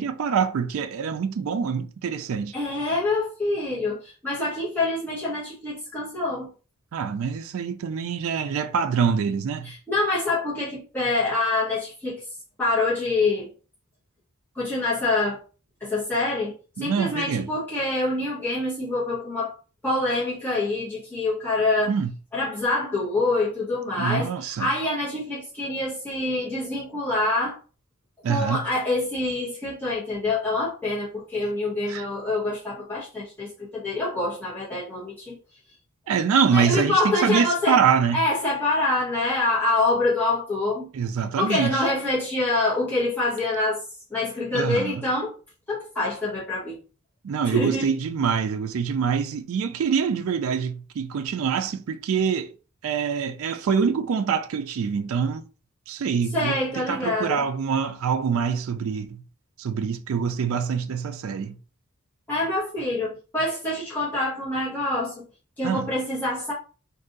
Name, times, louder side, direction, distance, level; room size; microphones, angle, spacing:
voice 1, 0.0-2.5 6.9-9.7 16.8-17.5 21.9-22.1 24.0-24.7 28.2-28.6 31.9-32.0 36.1-38.2 40.9-41.8 44.5-45.0 47.2-52.5 52.8-55.4 55.9-59.2 59.6-61.6 65.6-65.9, right 6 dB, 70° right, 0.3 m, -25 dB
voice 2, 2.5-6.5 9.6-12.2 12.6-13.5 14.5-15.4 15.8-19.5 19.8-21.9 22.3-27.6 28.3-35.4 36.5-37.8 38.1-40.9 41.4-43.8 44.1-45.4 45.7-46.8 47.5-47.9 56.3-57.4 62.3-65.1 65.6-66.5, left 2 dB, 10° left, 0.9 m, -26 dB
2.6 x 2.5 x 3.8 m
head